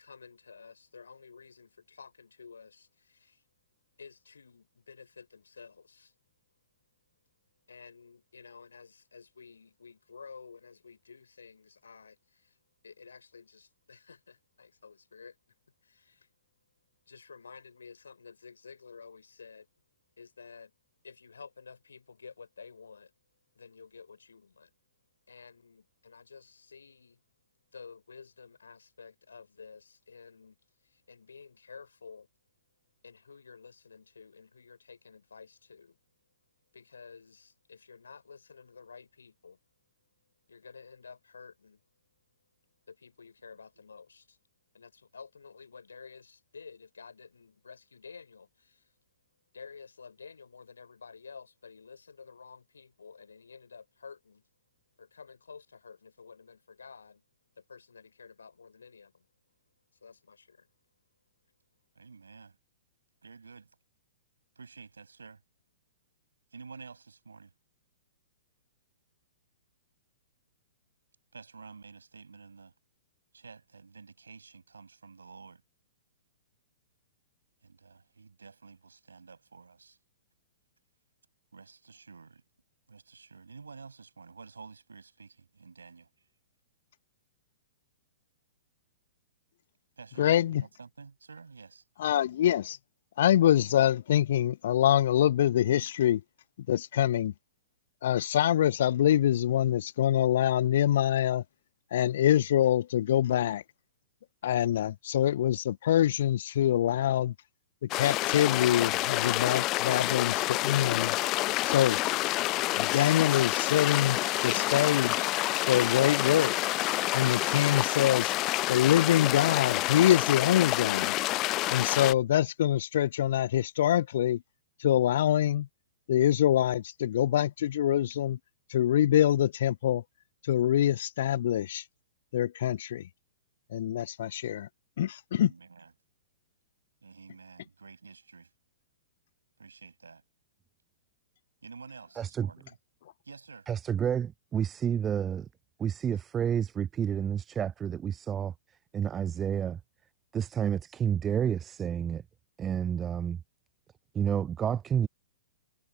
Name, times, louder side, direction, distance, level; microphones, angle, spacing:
voice 1, 0.0-3.4 4.0-6.1 7.7-12.6 12.8-15.4 15.8-16.3 17.1-19.7 20.2-20.7 21.0-23.1 23.6-24.7 25.3-27.2 27.7-30.6 30.8-32.3 33.0-36.0 36.7-39.6 40.5-41.8 42.9-44.4 44.7-48.9 49.5-54.4 55.0-57.2 57.6-59.3 60.0-60.7, left 5 dB, 70° left, 5.3 m, -51 dB
voice 2, 61.9-62.6 63.2-63.7 64.6-65.4 66.5-67.5 71.3-72.7 73.3-75.6 77.6-80.0 81.5-82.4 82.9-86.1 90.0-91.8 135.4-135.9 137.0-138.5 139.6-140.2 141.6-142.8 143.2-143.7, right 4 dB, 70° right, 7.7 m, -50 dB
voice 3, 90.2-90.6 92.0-92.8 93.2-96.2 96.7-97.3 98.0-101.4 101.9-103.6 104.4-107.3 107.8-111.1 111.6-112.0 112.8-114.2 114.4-115.3 115.7-116.6 117.1-118.3 118.7-121.1 121.7-124.4 124.8-125.7 126.1-128.4 128.7-130.0 130.4-131.8 132.3-133.1 133.7-134.7 135.0-135.5, left 11 dB, 50° left, 0.4 m, -25 dB
sound 1, 107.9-122.1, left 19 dB, 30° left, 0.8 m, -28 dB
voice 4, 142.2-142.5 143.7-145.5 145.8-148.5 148.9-149.8 150.3-152.2 152.6-153.4 154.1-155.1, right 8 dB, 20° right, 0.5 m, -30 dB
figure-of-eight pair, 110°, 0 cm